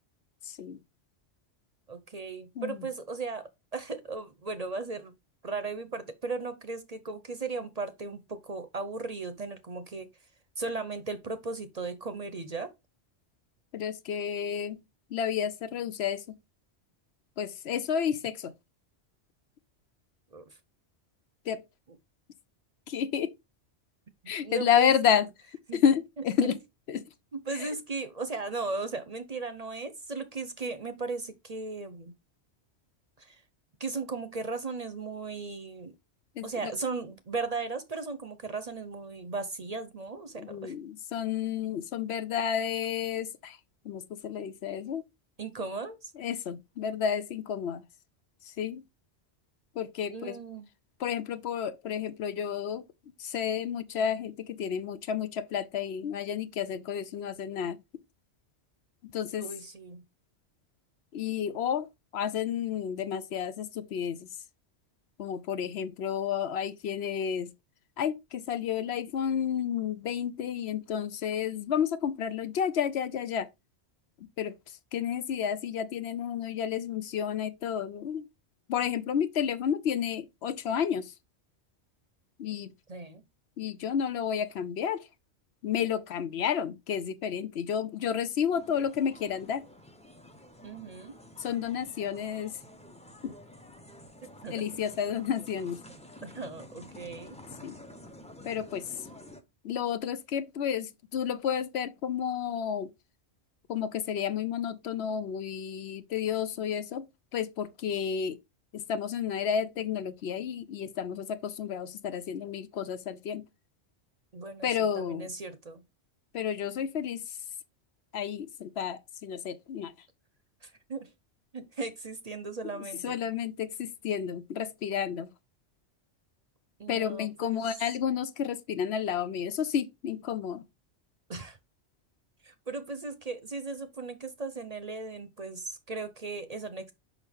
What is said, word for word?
Sí. Ok, pero Mm. pues, o sea, o- bueno, va a ser raro de mi parte, pero ¿no crees que como que sería un parte un poco aburrido tener como que solamente el propósito de comer y ya? Pero es que la vida se reduce a eso. Pues eso y sexo. Uf. ¿Qué? ¿Qué? Es No, la pues, verdad. pues es que, o sea, no, o sea, mentira no es, solo que es que me parece que, que son como que razones muy, o Es sea, lo- son verdaderas, pero son como que razones muy vacías, ¿no? O sea, mm, son, son verdades. Ay, ¿cómo es que se le dice a eso? incómodas. Eso, verdades incómodas. ¿Sí? Porque, pues, Mm, por ejemplo, por, por ejemplo, yo sé de mucha gente que tiene mucha, mucha plata y no haya ni qué hacer con eso, no hacen nada. uy, Entonces, sí. y o hacen demasiadas estupideces. Como por ejemplo, hay quienes, ay, que salió el iPhone veinte y entonces vamos a comprarlo ya, ya, ya, ya, ya. Pero pues, qué necesidad si ya tienen uno y ya les funciona y todo, ¿no? Por ejemplo, mi teléfono tiene ocho años y, Sí. y yo no lo voy a cambiar. Me lo cambiaron, que es diferente. Yo, yo recibo todo lo que me quieran dar. Ujú. Son donaciones, deliciosas donaciones. Ok. Sí. Pero pues lo otro es que pues tú lo puedes ver como, como que sería muy monótono, muy tedioso y eso, pues porque estamos en una era de tecnología y, y estamos acostumbrados a estar haciendo mil cosas al tiempo. Bueno, sí, también Pero, es cierto. pero yo soy feliz ahí sentada sin hacer nada, Existiendo solamente. solamente existiendo, respirando. Pero me No, incomodan pues, algunos que respiran al lado mío. Eso sí, me incomoda. pero pues es que si se supone que estás en el Edén, pues creo que eso no, ex-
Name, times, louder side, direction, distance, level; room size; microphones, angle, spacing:
voice 1, 0.4-0.8 2.6-2.8 13.7-14.8 15.1-16.2 17.4-18.5 21.5-21.6 22.9-23.3 24.3-25.3 25.7-26.5 26.9-27.0 27.5-27.8 36.4-36.7 40.4-43.6 43.8-45.0 46.2-47.8 48.4-48.8 49.8-50.4 51.0-52.9 53.2-57.8 59.1-59.5 61.1-64.3 65.2-67.5 68.0-73.5 74.2-78.2 78.7-81.1 82.4-82.7 83.6-85.1 85.6-89.6 91.4-92.6 93.2-93.3 94.5-95.8 97.6-97.8 98.4-99.1 99.6-102.9 103.7-107.1 107.3-108.4 108.7-113.4 114.6-115.3 116.3-117.4 118.1-119.9 123.0-125.3 126.9-130.6, left 8 dB, 70° left, 0.9 m, -31 dB
voice 2, 1.9-5.1 5.4-10.1 10.6-12.7 20.3-20.6 24.2-24.9 25.7-25.8 26.4-26.6 27.3-32.1 33.2-33.4 33.8-35.9 36.4-40.7 45.4-46.1 50.1-50.7 59.4-60.0 82.9-83.2 90.6-91.2 94.2-94.8 96.2-97.4 114.3-115.8 120.6-121.1 121.5-123.2 126.8-127.6 131.3-131.6 132.4-136.9, right 3 dB, 40° right, 0.7 m, -37 dB
sound 1, 88.5-99.4, left 1 dB, 5° left, 0.7 m, -50 dB
6.1 x 5.4 x 3.5 m
omnidirectional pair, 1.2 m